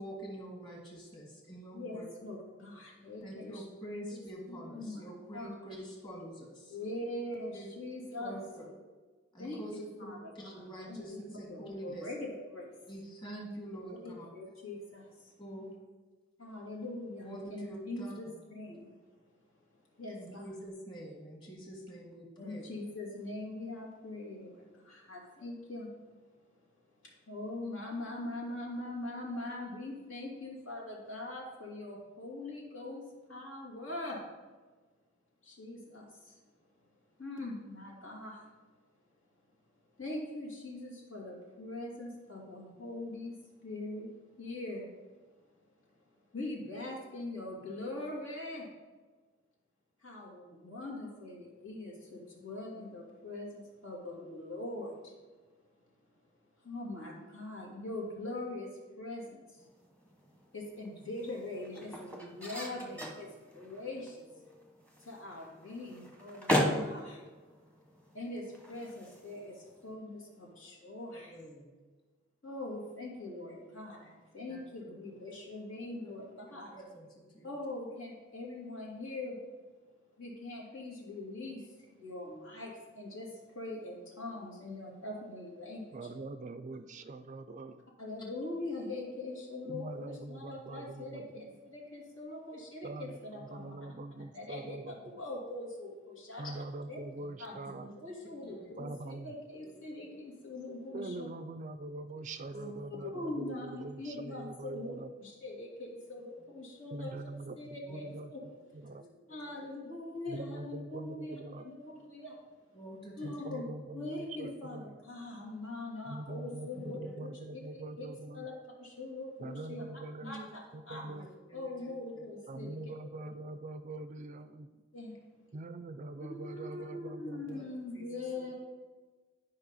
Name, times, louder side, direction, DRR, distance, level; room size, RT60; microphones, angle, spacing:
voice 1, 0.0-2.0 3.2-6.8 7.5-7.7 8.2-8.7 9.3-12.1 12.9-14.3 15.4-15.7 17.2-18.3 20.1-22.6 71.1-71.7 74.5-75.2 76.0-76.1 76.5-77.5 97.2-97.3 97.6-97.9 98.4-98.9 99.9-100.0 102.5-103.1 107.8-108.0 108.9-109.4 112.7-113.5 116.7-117.1 120.2-120.5 121.1-121.2 121.5-121.9 122.2-122.3 122.5-122.7 123.0-123.1 127.6-127.7 127.9-128.1 128.4-128.5, right 1 dB, 25° left, -2 dB, 2.0 m, -46 dB
voice 2, 1.7-3.6 4.5-5.0 5.3-5.5 6.7-8.4 9.4-9.8 10.1-11.2 11.5-12.7 14.0-15.3 16.4-18.9 20.0-20.4 22.4-25.9 27.0-33.0 33.3-34.2 35.4-36.4 37.2-38.5 40.0-44.9 46.3-48.7 50.0-55.2 56.6-58.7 59.0-59.7 60.5-64.3 65.0-67.2 68.1-71.4 72.4-76.8 77.4-79.4 80.2-86.0 88.0-93.7 94.1-96.5 96.9-97.0 97.4-97.8 98.0-101.3 103.0-107.1 107.5-108.5 109.3-112.4 113.2-117.3 117.7-118.1 118.3-118.5 118.8-119.8 120.2-120.6 120.9-121.0 121.5-122.8 124.9-125.1 126.2-128.5, left 2 dB, 75° left, -3 dB, 2.5 m, -42 dB
sound 1, 59.6-69.9, equal, 5° left, 1.0 m, -38 dB
voice 3, 85.9-87.8 89.6-91.5 92.8-95.0 96.4-97.9 98.8-99.3 100.9-105.1 106.9-108.3 108.7-109.0 110.3-111.7 113.2-115.0 116.0-118.5 119.4-120.3 120.7-121.3 122.5-124.7 125.5-127.7, right 2 dB, 35° right, 11 dB, 0.4 m, -43 dB
11.5 x 5.3 x 4.1 m, 1.3 s
head